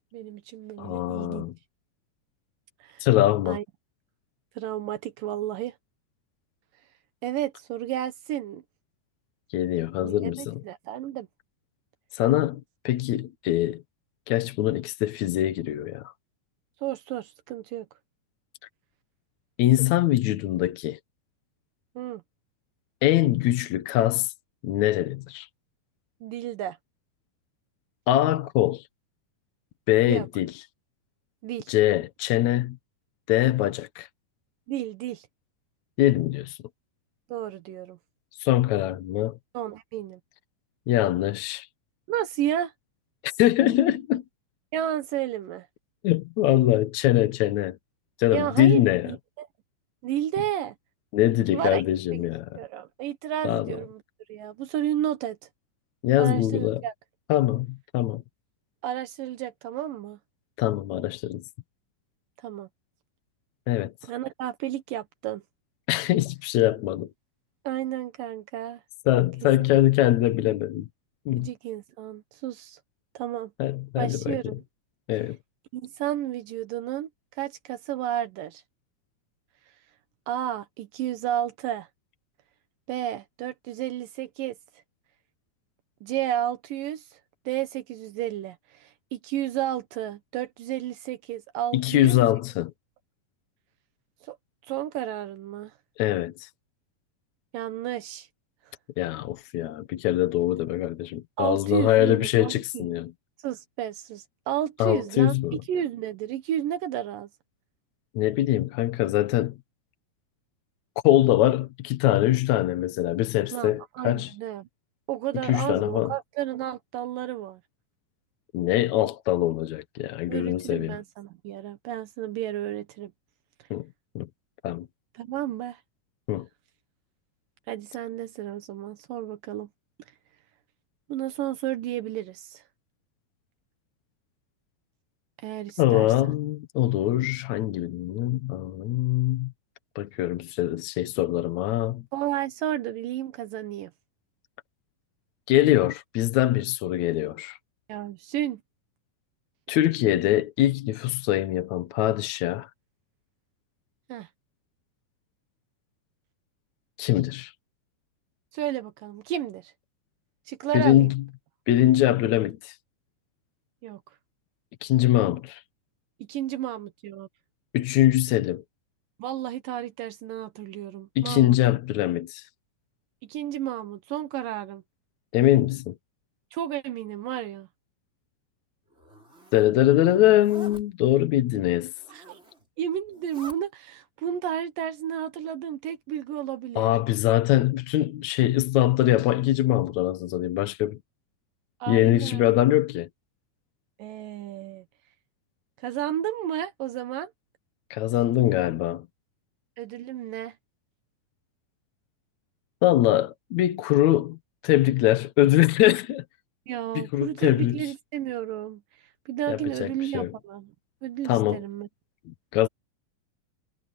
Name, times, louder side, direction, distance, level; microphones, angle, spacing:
voice 1, 0.1-1.5 2.8-3.1 3.5-3.6 4.6-5.8 7.2-8.6 10.0-11.3 16.8-17.9 22.0-22.2 26.2-26.8 30.1-30.3 31.4-31.7 34.7-35.3 37.3-38.0 39.5-40.2 42.1-42.7 44.7-45.7 48.3-49.5 50.0-50.8 51.5-51.8 52.1-52.2 52.5-54.0 54.3-55.4 56.2-56.9 58.8-60.2 62.4-62.7 64.1-65.4 67.6-68.8 71.4-72.8 73.1-73.5 74.0-74.6 75.7-77.1 77.4-78.6 80.3-81.9 82.9-84.6 86.0-87.2 87.5-92.2 94.3-94.4 94.7-95.7 97.5-98.3 101.4-102.9 103.4-105.4 105.7-107.3 113.5-114.7 115.1-117.6 120.3-123.1 125.2-125.8 127.7-129.7 131.1-132.6 135.4-136.3 142.1-143.9 147.9-148.6 154.1-154.3 158.5-159.7 160.5-161.1 163.8-164.0 166.2-167.3 169.2-171.6 173.3-174.8 176.5-177.7 182.1-182.4 182.8-186.9 191.8-192.4 194.0-194.8 195.8-197.3 199.8-200.6 206.7-208.8 209.3-210.7 211.0-211.9, right 12 dB, 80° right, 2.8 m, -32 dB
voice 2, 0.8-1.5 3.0-3.6 9.5-10.6 12.1-13.8 14.3-16.1 19.6-21.0 23.0-24.3 24.6-25.5 28.1-28.8 29.9-30.5 31.7-32.8 33.3-34.1 36.0-36.6 38.4-39.4 40.9-41.7 43.2-44.2 46.0-47.8 48.2-49.1 51.1-52.6 53.4-53.8 56.0-56.8 57.3-58.2 60.6-61.4 63.7-63.9 65.9-67.1 69.1-70.9 71.3-71.5 73.6-74.6 75.1-75.4 91.7-92.7 96.0-96.5 99.0-103.1 104.8-105.6 108.2-109.6 111.0-114.3 115.4-116.1 118.5-121.0 123.7-123.9 124.2-124.3 124.6-124.9 126.3-126.5 135.8-139.5 140.0-142.0 145.5-147.6 149.7-152.7 157.0-157.5 160.7-161.2 161.7-162.8 164.8-165.6 167.7-168.6 171.2-172.5 175.3-176.0 179.5-181.9 186.8-191.0 191.9-193.1 197.9-199.1 202.8-204.4 204.6-206.2 206.9-207.9 209.5-210.3 211.2-211.6 212.5-212.7, left 14 dB, 70° left, 2.0 m, -23 dB
Zipper (clothing), 178.9-179.7 180.3-180.8 181.9-182.6 183.1-183.6, right 1 dB, 20° right, 6.3 m, -46 dB
omnidirectional pair, 3.8 m